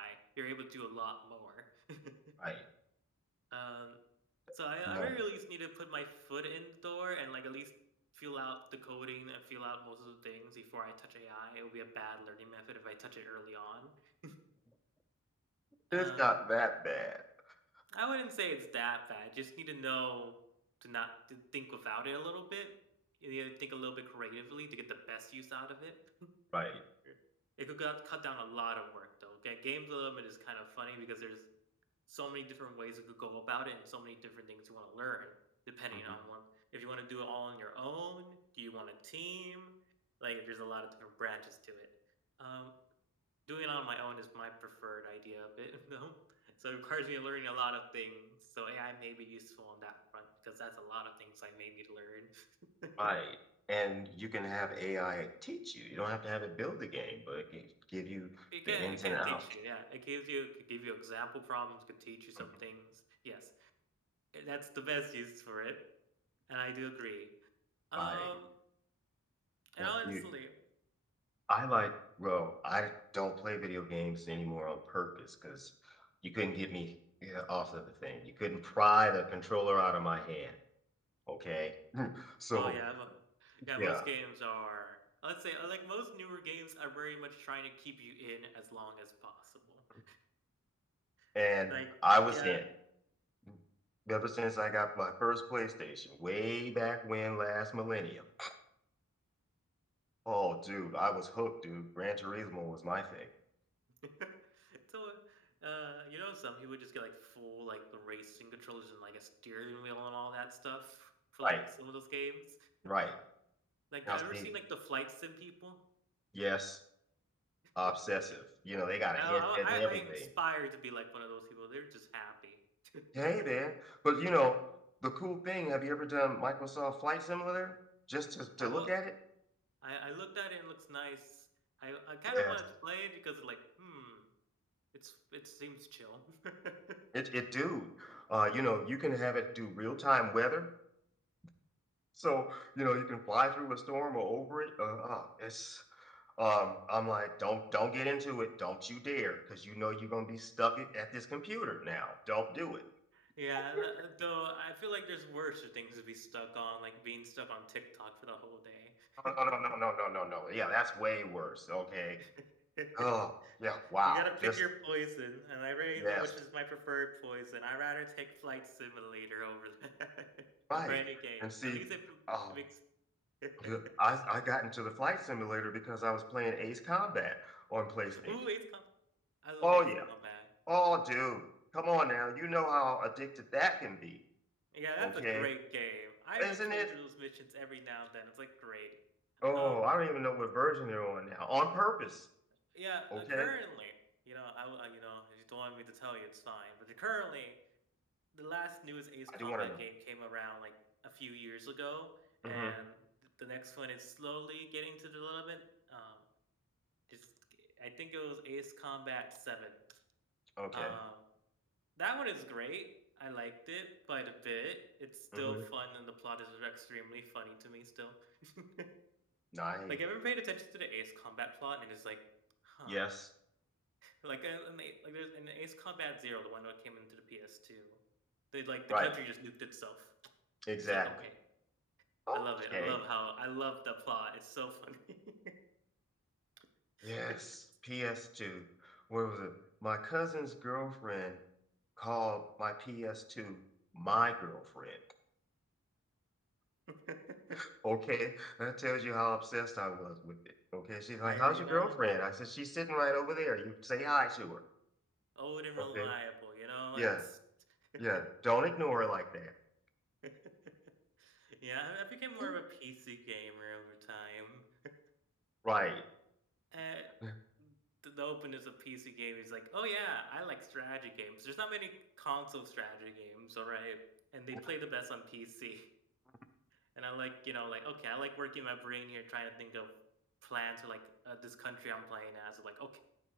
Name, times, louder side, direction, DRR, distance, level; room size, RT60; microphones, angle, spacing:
voice 1, 0.0-2.2 3.5-4.0 4.6-7.7 8.1-13.9 14.2-14.3 15.9-16.3 17.9-20.4 20.8-22.7 23.2-26.0 27.1-27.2 27.6-31.4 32.1-35.3 35.7-36.4 36.7-39.7 40.2-41.9 42.4-42.7 43.5-46.1 46.5-52.5 52.8-52.9 58.5-62.9 63.2-63.7 64.3-65.8 66.5-67.3 67.9-68.5 69.7-70.5 82.5-83.1 83.4-89.8 90.1-90.2 91.7-91.9 92.3-92.6 104.0-112.5 113.9-115.8 119.2-122.6 122.9-123.2 128.6-128.9 129.8-131.3 131.8-134.3 135.0-137.0 153.1-159.1 162.2-162.4 162.8-162.9 164.0-170.3 170.7-172.2 172.5-172.6 173.4-173.7 178.1-178.8 179.4-179.9 180.2-180.5 184.7-188.9 189.5-189.8 192.7-193.9 194.3-197.5 198.3-200.7 201.0-202.1 202.4-203.0 203.4-205.6 205.9-206.2 207.1-207.3 207.8-209.8 210.7-211.2 212.0-212.9 213.2-218.1 218.4-218.9 219.9-222.2 222.6-223.0 224.0-228.0 228.5-230.1 230.9-231.3 232.3-235.5 237.0-237.4 246.9-247.6 251.2-251.9 255.4-257.1 260.2-260.4 261.2-264.6 266.7-267.1 267.6-267.7 268.0-271.9 272.2-274.0 274.3-275.9 277.0-279.9 280.4-283.0, right 5 dB, 60° right, 9 dB, 1.0 m, -43 dB
voice 2, 15.9-17.2 26.5-26.8 53.0-53.3 53.7-59.4 62.4-62.5 68.0-68.3 69.8-70.2 71.5-71.9 72.2-75.7 76.2-76.9 77.2-80.5 81.3-82.7 83.8-84.0 91.3-91.7 92.0-92.6 93.5-93.6 94.1-98.5 100.3-103.3 111.4-111.6 112.8-113.1 114.1-114.5 116.3-116.8 117.8-120.2 123.1-123.7 124.0-124.6 125.0-127.8 128.1-129.1 132.3-132.6 137.1-140.7 142.2-152.8 153.7-153.9 159.2-162.2 163.0-163.3 163.6-164.5 166.0-166.3 170.7-171.0 171.5-171.8 172.3-172.6 173.7-178.3 179.6-180.1 180.7-181.4 181.7-184.2 185.0-185.5 186.4-186.9 189.4-192.3 193.1-193.5 199.3-199.8 202.4-202.7 210.6-210.9 215.3-215.6 219.5-219.9 222.9-223.3 228.9-229.1 230.7-231.1 232.3-233.0 237.0-237.4 237.8-239.5 239.8-241.4 242.0-243.6 243.9-245.0 247.6-250.4 250.7-254.6 255.8-256.1 257.0-257.2 258.0-259.5 262.4-262.5 265.6-266.0 267.2-267.3, equal, ahead, 7 dB, 0.6 m, -35 dB
14.0 x 9.3 x 3.4 m, 0.71 s
head